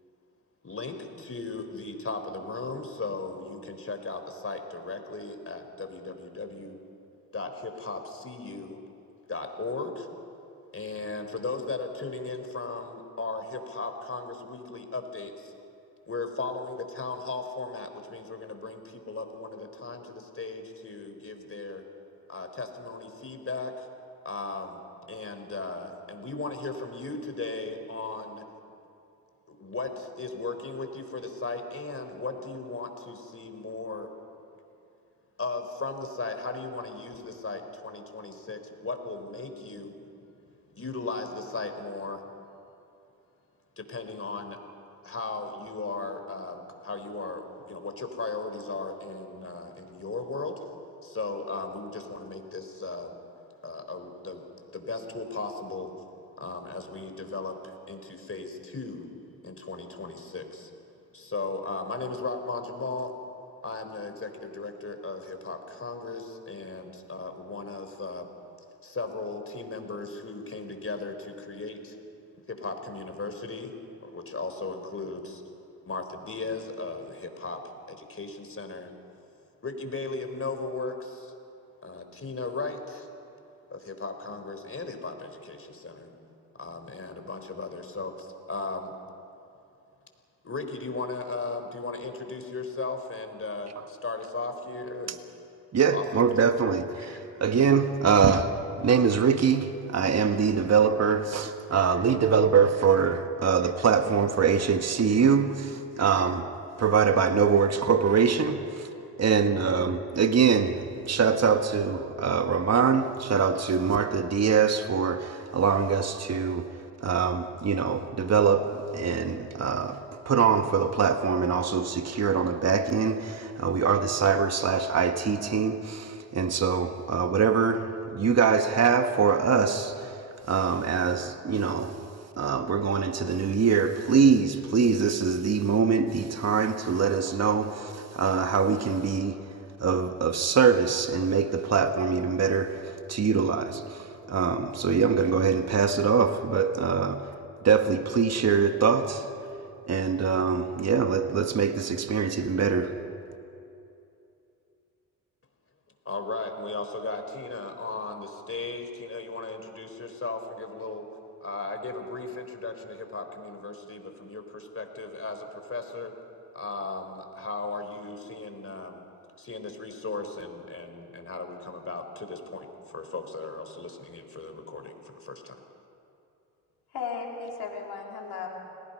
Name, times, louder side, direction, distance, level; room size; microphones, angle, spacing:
voice 1, 0.6-6.8 7.3-8.8 9.3-10.1 10.7-15.5 16.1-21.8 22.3-23.9 24.2-24.8 25.1-28.4 29.5-34.1 35.4-40.0 40.7-42.2 43.8-44.6 45.0-50.6 51.0-53.2 53.6-54.5 54.7-55.9 56.4-59.1 59.4-60.7 61.1-63.1 63.6-68.3 68.8-71.9 72.5-73.7 74.0-75.4 75.8-77.6 77.9-78.9 79.6-81.3 81.8-83.1 83.7-86.1 86.6-88.9 90.4-95.2 95.9-96.0 97.0-97.2 105.9-106.0 106.7-106.8 109.0-109.1 156.1-161.0 161.4-166.1 166.5-169.0 169.4-175.5, left 3 dB, 35° left, 4.0 m, -36 dB
voice 2, 95.7-106.5 106.8-108.9 109.2-116.7 117.0-130.1 130.5-132.0 132.4-139.4 139.8-147.3 147.6-149.3 149.9-152.9, right 6 dB, 40° right, 1.4 m, -24 dB
voice 3, 176.9-178.5, left 6 dB, 70° left, 4.1 m, -35 dB
30.0 x 20.5 x 5.6 m
hypercardioid pair, 45°, 40 cm